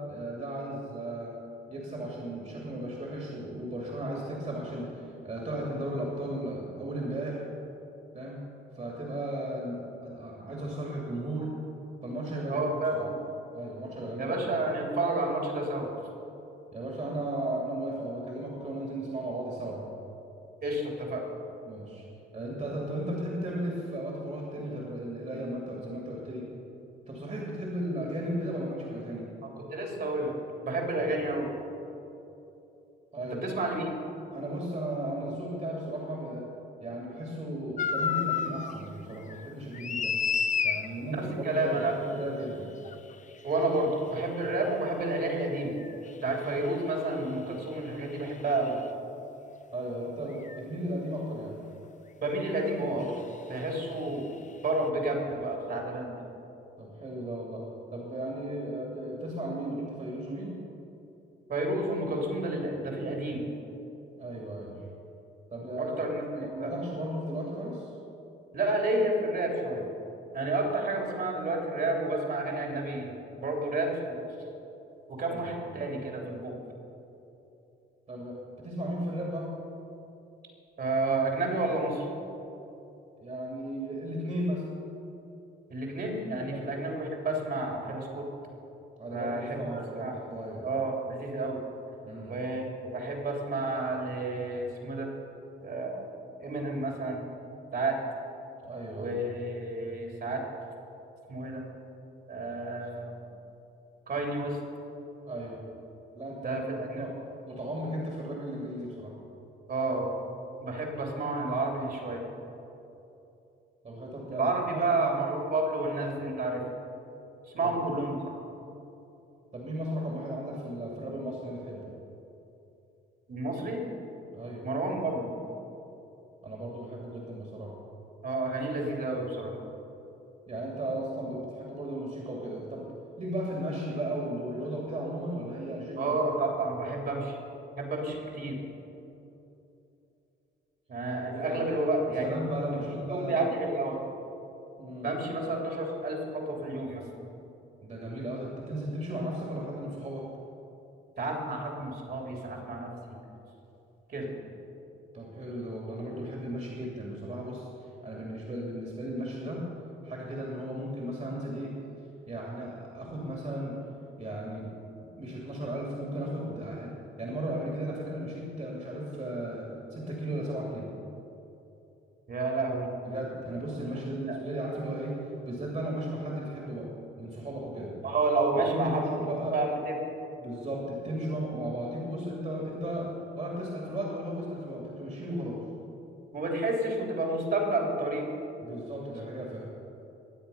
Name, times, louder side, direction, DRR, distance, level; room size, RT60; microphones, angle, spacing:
voice 1, 0.1-1.3 1.7-7.4 8.1-8.4 8.7-11.5 12.0-12.7 13.0-13.1 13.5-14.4 16.7-19.9 21.6-22.0 22.3-26.5 27.1-29.2 33.1-33.4 34.3-36.4 36.8-40.1 40.6-42.7 49.7-51.5 56.8-57.6 57.9-60.6 64.2-64.8 65.5-66.0 66.3-67.9 75.2-75.5 78.1-79.5 83.2-84.6 86.5-86.7 89.0-90.6 92.1-92.3 98.6-99.2 105.2-105.6 106.1-107.1 107.5-109.1 113.8-115.0 117.8-117.9 119.5-121.9 124.3-124.6 126.4-127.7 130.5-132.9 133.2-136.2 141.1-141.8 142.2-143.5 144.8-145.1 147.8-150.2 154.4-154.5 155.1-157.7 158.0-159.6 160.0-161.7 162.3-163.7 164.2-164.7 165.0-166.9 167.2-170.9 173.0-175.1 175.4-176.9 177.2-177.9 178.7-179.5 180.4-183.1 183.3-185.6 188.6-189.7, right 1 dB, 35° right, -2 dB, 2.7 m, -35 dB
voice 2, 12.5-13.2 14.2-15.9 20.6-21.2 29.4-30.3 30.6-31.5 33.4-33.9 41.1-42.0 43.4-45.7 46.2-48.8 52.2-53.1 53.5-54.3 54.6-56.2 61.5-63.5 65.8-66.3 66.6-66.7 68.5-69.8 70.3-74.2 75.1-76.5 80.8-82.0 85.7-88.3 89.1-90.1 90.6-91.6 92.3-95.1 95.6-96.1 96.4-97.2 97.7-98.0 99.0-100.4 101.3-101.7 102.3-103.2 104.1-104.6 106.4-107.0 109.7-110.1 110.6-112.2 114.3-116.6 117.5-118.2 123.3-123.9 124.6-125.3 128.2-129.6 136.0-137.3 137.8-138.6 140.9-142.5 143.1-144.0 145.0-147.1 151.2-153.2 154.1-154.3 172.3-172.9 173.9-174.4 178.0-179.0 179.5-179.9 186.3-188.3, right 2 dB, 50° right, 1 dB, 3.5 m, -30 dB
sound 1, 37.8-38.7 39.1-40.9 42.9-43.0 45.8-45.9 48.7-48.8 50.5-50.6 52.4-52.6 52.9-53.1, left 7 dB, 40° left, 0.7 m, -30 dB
21.5 x 8.1 x 5.6 m, 2.9 s
cardioid pair, 90°, 20 cm